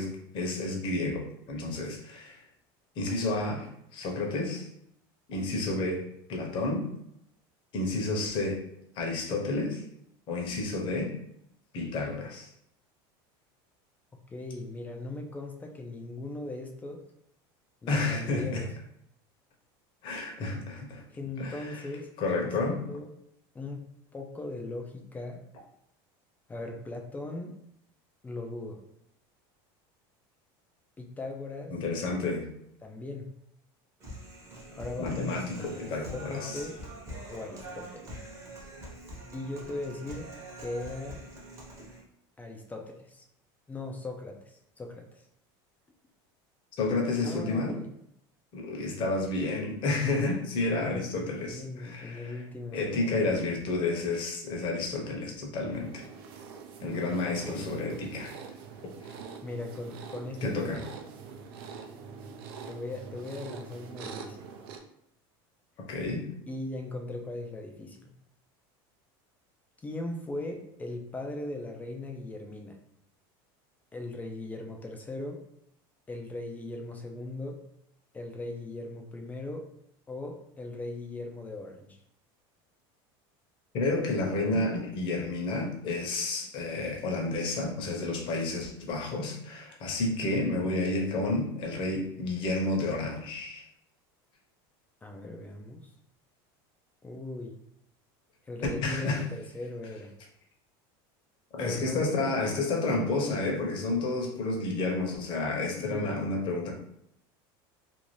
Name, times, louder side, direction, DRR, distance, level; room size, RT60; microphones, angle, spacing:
voice 1, 0.0-2.4 3.0-4.7 5.3-6.0 6.3-6.9 7.7-8.6 8.9-9.8 10.3-11.2 11.7-12.5 17.9-18.6 20.0-21.0 21.4-21.8 22.2-22.8 31.7-32.5 35.0-36.6 46.8-47.8 48.5-52.4 52.7-56.1 56.8-58.3 59.0-59.1 60.4-60.8 65.9-66.3 83.7-93.6 98.6-99.3 101.5-106.7, left 2 dB, 45° left, 1 dB, 0.7 m, -30 dB
voice 2, 14.3-17.0 17.8-18.7 21.1-22.1 22.4-23.1 23.5-23.9 24.1-25.4 26.5-27.6 28.2-28.8 31.0-31.7 32.8-33.3 34.7-36.8 37.3-38.1 39.3-40.3 40.6-41.2 42.4-43.2 43.7-45.2 47.2-47.9 50.6-53.4 57.2-57.7 59.4-60.9 62.6-64.4 66.5-68.1 69.8-72.8 73.9-75.5 76.1-77.6 78.1-79.7 80.1-82.0 95.0-95.9 97.0-97.6 98.5-100.1 101.6-102.1 105.8-106.2, left 2 dB, 15° left, 2 dB, 0.3 m, -39 dB
Human voice, 34.0-42.0, right 1 dB, 25° right, 0.8 m, -44 dB
sound 1, 55.7-64.8, right 5 dB, 75° right, 0.4 m, -44 dB
2.6 x 2.3 x 3.1 m, 0.76 s
supercardioid pair, 145°, 12 cm